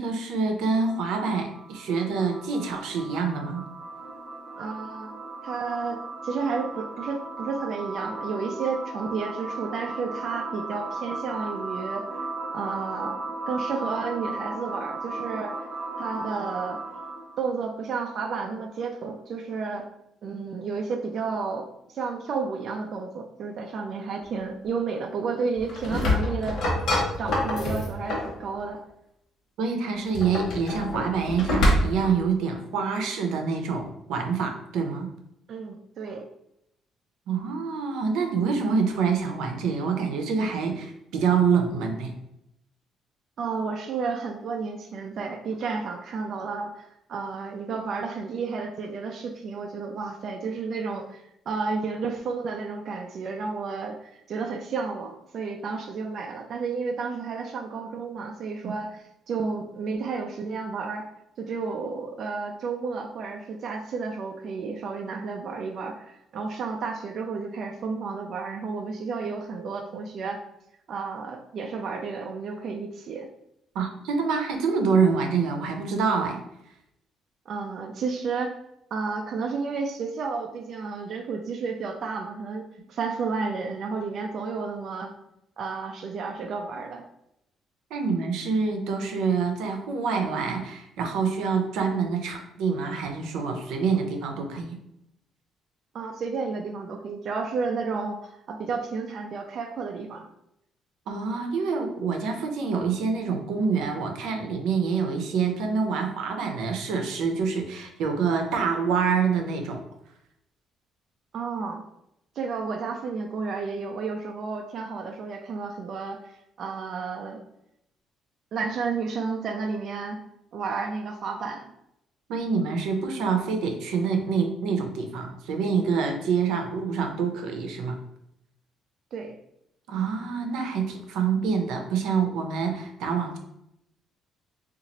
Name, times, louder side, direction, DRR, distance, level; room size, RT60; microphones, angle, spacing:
voice 1, 0.0-3.6 29.6-35.1 37.3-42.2 73.7-76.4 87.9-94.8 101.1-109.8 122.3-128.0 129.9-133.4, right 5 dB, 90° right, 4 dB, 0.6 m, -26 dB
sound 1, 0.7-17.4, right 3 dB, 10° right, 0.9 m, -36 dB
voice 2, 4.6-5.1 5.4-12.1 12.5-13.2 13.5-15.6 16.0-16.8 17.4-19.9 20.2-26.6 27.2-28.8 35.5-36.2 43.4-61.1 61.4-70.4 70.9-73.3 77.5-78.5 78.9-85.1 85.6-87.0 95.9-100.3 111.3-111.8 112.4-117.4 118.5-120.2 120.5-121.7 129.1-129.4, right 4 dB, 50° right, 2 dB, 0.3 m, -32 dB
sound 2, 25.6-28.4 30.0-32.2, left 1 dB, 55° left, 1.1 m, -26 dB
2.9 x 2.5 x 4.0 m, 0.80 s
cardioid pair, 155°, 0 cm